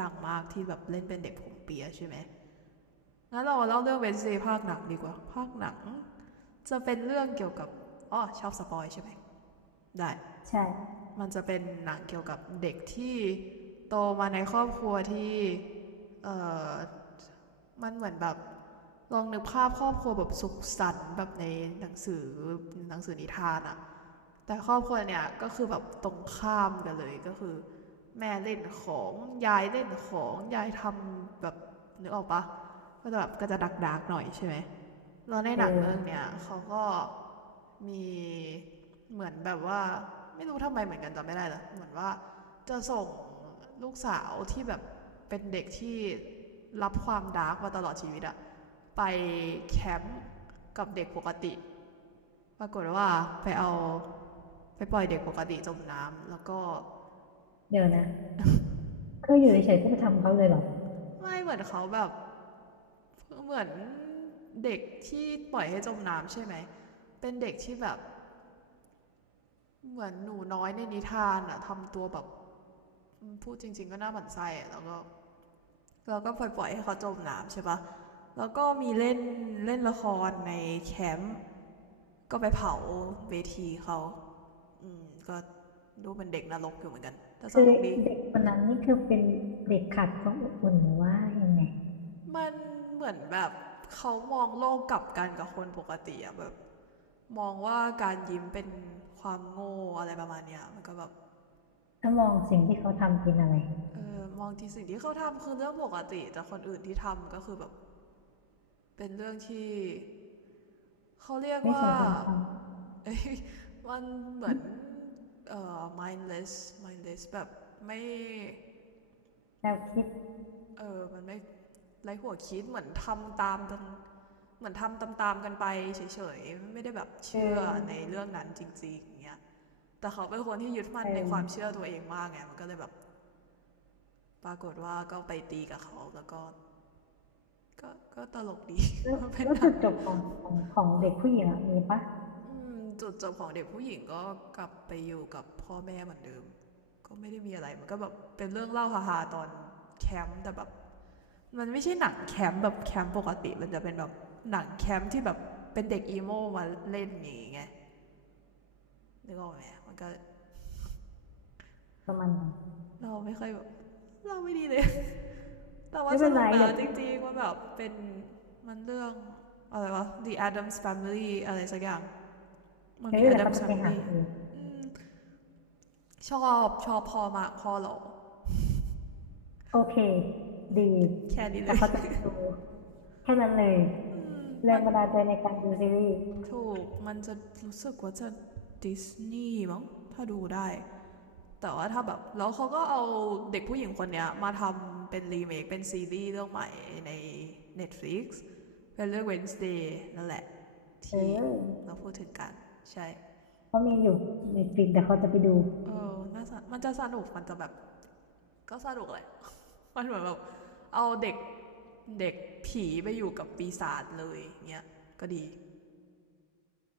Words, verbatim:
ดังมากที่แบบเล่นเป็นเด็กผมเปียใช่ไหมงั้นเราเล่าเรื่อง Wednesday ภาคหนังดีกว่าภาคหนังจะเป็นเรื่องเกี่ยวกับอ๋อชอบสปอยใช่ไหมได้ใช่มันจะเป็นหนังเกี่ยวกับเด็กที่โตมาในครอบครัวที่เอ่อมันเหมือนแบบลองนึกภาพครอบครัวแบบสุขสันต์แบบในหนังสือหนังสือนิทานอะแต่ครอบครัวเนี่ยก็คือแบบตรงข้ามกันเลยก็คือแม่เล่นของยายเล่นของยายทำแบบนึกออกปะก็จะแบบก็จะดักๆหน่อยใช่ไหมแล้วในหนังเรื่องเนี้ยเขาก็มีเหมือนแบบว่าไม่รู้ทำไมเหมือนกันจำไม่ได้ละเหมือนว่าจะส่งลูกสาวที่แบบเป็นเด็กที่รับความดาร์กมาตลอดชีวิตอะไปแคมป์กับเด็กปกติปรากฏว่าไปเอาไปปล่อยเด็กปกติจมน้ำแล้วก็เดี๋ยวนะคืออยู่เฉยๆก็ไปทำเขาเลยหรอไม่เหมือนเขาแบบเหมือนเด็กที่ปล่อยให้จมน้ำใช่ไหมเป็นเด็กที่แบบเหมือนหนูน้อยในนิทานอะทำตัวแบบพูดจริงๆก็น่าหมั่นไส้แล้วก็เราก็ปล่อยให้เขาจมน้ำใช่ปะแล้วก็มีเล่นเล่นละครในแคมป์ก็ไปเผาเวทีเขาอืมก็ดูเป็นเด็กนรกอยู่เหมือนกันแต่สนุกดีเด็กคนนั้นนี่คือเป็นเด็กขาดความอบอุ่นหรือว่ายังไงมันเหมือนแบบเขามองโลกกลับกันกับคนปกติอะแบบมองว่าการยิ้มเป็นความโง่อะไรประมาณเนี้ยมันก็แบบถ้ามองสิ่งที่เขาทำเป็นอะไรเออมองที่สิ่งที่เขาทำคือเรื่องปกติแต่คนอื่นที่ทำก็คือแบบเป็นเรื่องที่เขาเรียกว่ามันเหมือนเอ่อ mindless mindless แบบไม่แล้วคิดเออมันไม่ไร้หัวคิดเหมือนทำตามเหมือนทำตามๆกันไปเฉยๆไม่ได้แบบเชื่อในเรื่องนั้นจริงๆอย่างเงี้ยแต่เขาเป็นคนที่ยึดมั่นในความเชื่อตัวเองมากไงมันก็เลยแบบปรากฏว่าก็ไปตีกับเขาแล้วก็ก็ก็ตลกดีเป็นจุดจบของของเด็กผู้หญิงอ่ะมีปะอืมจุดจบของเด็กผู้หญิงก็กลับไปอยู่กับพ่อแม่เหมือนเดิมก็ไม่ได้มีอะไรมันก็แบบเป็นเรื่องเล่าฮาๆตอนแคมป์แต่แบบมันไม่ใช่หนังแคมป์แบบแคมป์ปกติมันจะเป็นแบบหนังแคมป์ที่แบบเป็นเด็กอีโม่มาเล่นอย่างงี้ไงนึกออกไหมมันก็ประมาณนั้นเราไม่ค่อยแบบเราไม่ดีเลยแต่ว่าสนุกนะจริงๆว่าแบบเป็นมันเรื่องอะไรวะ The Addams Family อะไรสักอย่างมันคือ Addams Family ชอบชอบพอมากพอหรอโอเคดีแค่นี้เลยเขาจะดูแค่นั้นเลยแรงบันดาลใจในการดูซีรีส์ถูกมันจะรู้สึกว่าจะดิสนีย์มั้งถ้าดูได้แต่ว่าถ้าแบบแล้วเขาก็เอาเด็กผู้หญิงคนนี้มาทำเป็นรีเมคเป็นซีรีส์เรื่องใหม่ใน Netflix เป็นเรื่อง Wednesday นั่นแหละที่เราพูดถึงกันใช่เขามีอยู่ Netflix แต่เขาจะไปดูเออน่าจะมันจะสนุกมันจะแบบก็สนุกเลยมันเหมือนแบบเอาเด็กเด็กผีไปอยู่กับปีศาจเลยเงี้ยก็ดี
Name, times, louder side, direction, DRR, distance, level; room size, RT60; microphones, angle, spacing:
voice 1, 0.0-2.3 3.3-6.0 6.6-7.7 8.1-9.1 9.9-10.1 11.2-13.4 13.9-15.6 16.2-16.9 17.2-17.3 17.8-18.4 19.1-23.7 24.5-27.6 28.1-31.5 32.0-32.5 33.0-34.7 35.3-37.1 37.8-38.6 39.1-40.1 40.3-42.2 42.7-44.8 45.3-46.3 46.7-48.3 49.0-50.2 50.8-51.6 52.6-54.0 54.8-56.8 58.4-58.6 61.2-62.1 63.3-66.7 67.2-68.0 69.8-72.2 73.2-75.0 76.1-77.8 78.4-81.4 82.3-84.1 84.8-85.4 86.0-88.0 92.3-93.5 93.9-96.5 97.3-101.1 103.9-107.7 109.0-110.0 111.2-112.3 113.1-115.1 115.5-117.5 117.8-118.6 120.8-121.4 122.0-124.0 124.6-129.4 130.0-132.9 134.4-136.5 137.8-139.9 140.6-140.7 141.0-141.1 142.4-146.5 147.1-148.1 148.4-149.7 150.0-150.7 151.5-154.1 154.4-155.4 155.7-157.7 159.3-160.2 160.7-161.0 163.0-163.6 164.2-165.5 165.9-168.3 168.6-169.4 169.7-172.1 173.0-174.1 174.5-175.1 176.2-178.0 178.5-178.9 181.3-182.2 184.1-185.2 186.5-188.4 188.8-190.8 191.6-198.4 199.0-200.4 201.0-201.4 201.9-202.6 202.8-203.1 205.9-207.7 208.7-209.5 210.0-210.6 210.9-211.3 212.1-212.3 212.6-214.8 215.2-215.5, right 7 dB, 65° right, 11 dB, 1.1 m, -34 dB
voice 2, 35.6-35.9 57.7-58.1 59.3-60.6 87.6-88.1 88.3-89.4 89.7-91.7 102.0-103.7 111.6-112.4 114.5-114.6 119.6-120.0 127.3-127.8 131.0-131.4 139.0-142.0 162.1-162.5 166.1-166.9 173.1-173.4 173.7-174.3 179.7-180.3 180.7-181.1 182.2-182.6 183.3-183.9 184.6-186.2 201.1-201.8 203.7-204.2 204.4-205.7, left 6 dB, 85° left, 8 dB, 0.6 m, -25 dB
27.5 x 20.0 x 8.0 m, 2.6 s
omnidirectional pair, 2.4 m